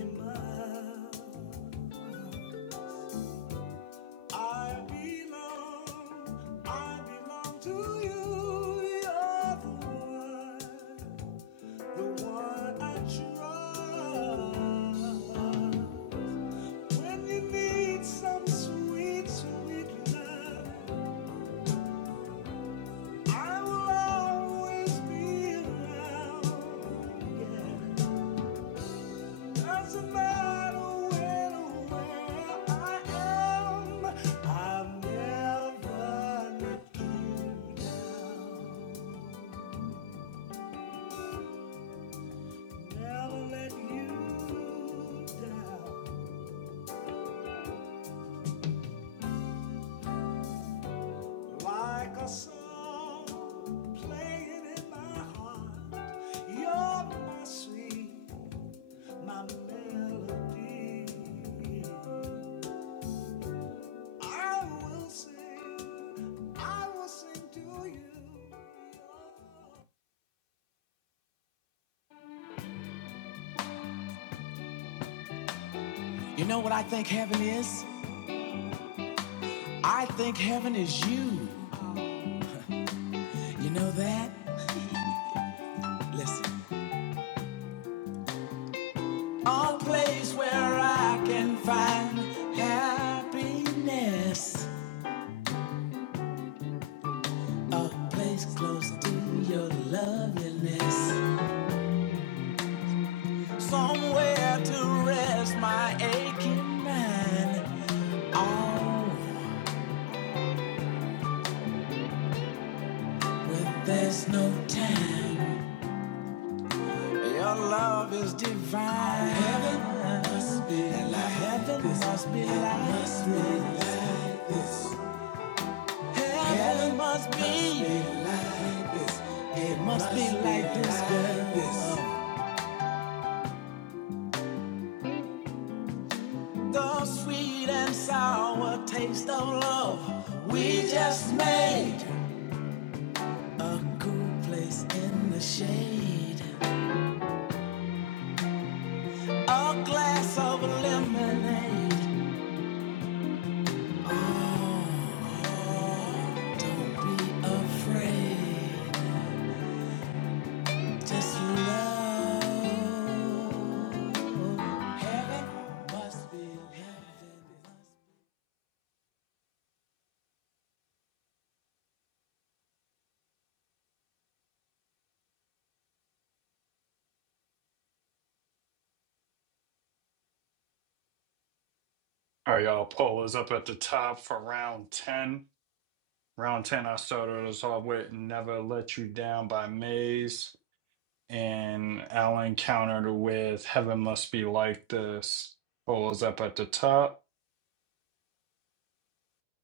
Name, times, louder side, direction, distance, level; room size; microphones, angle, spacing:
voice 1, 0.0-69.8, left 10 dB, 60° left, 2.9 m, -36 dB
voice 2, 72.1-167.8, left 15 dB, 85° left, 2.2 m, -31 dB
voice 3, 182.5-185.4 186.4-190.5 191.3-195.5 195.9-197.1, right 11 dB, 80° right, 2.3 m, -30 dB
7.8 x 4.5 x 4.8 m
omnidirectional pair, 4.9 m